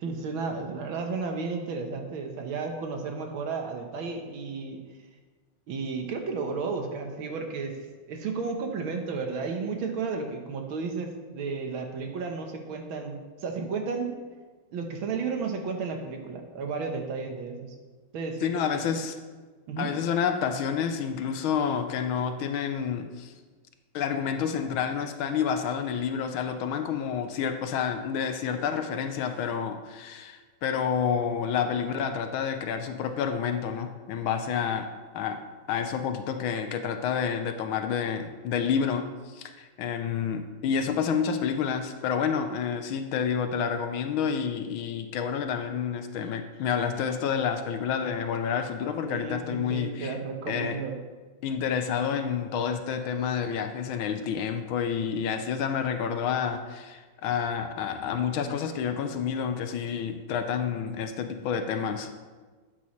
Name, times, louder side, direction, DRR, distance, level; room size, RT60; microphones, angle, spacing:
voice 1, 0.0-4.8 5.7-7.7 8.1-14.1 14.7-17.7 18.1-18.5 18.9-19.0 19.7-19.9 49.0-51.0, right 4 dB, 70° right, 4 dB, 1.8 m, -33 dB
voice 2, 18.4-19.2 19.8-23.3 23.9-35.4 35.7-50.1 50.5-50.8 51.4-62.1, left 7 dB, 75° left, 7 dB, 1.4 m, -29 dB
12.5 x 8.5 x 3.1 m, 1.4 s
omnidirectional pair, 2.4 m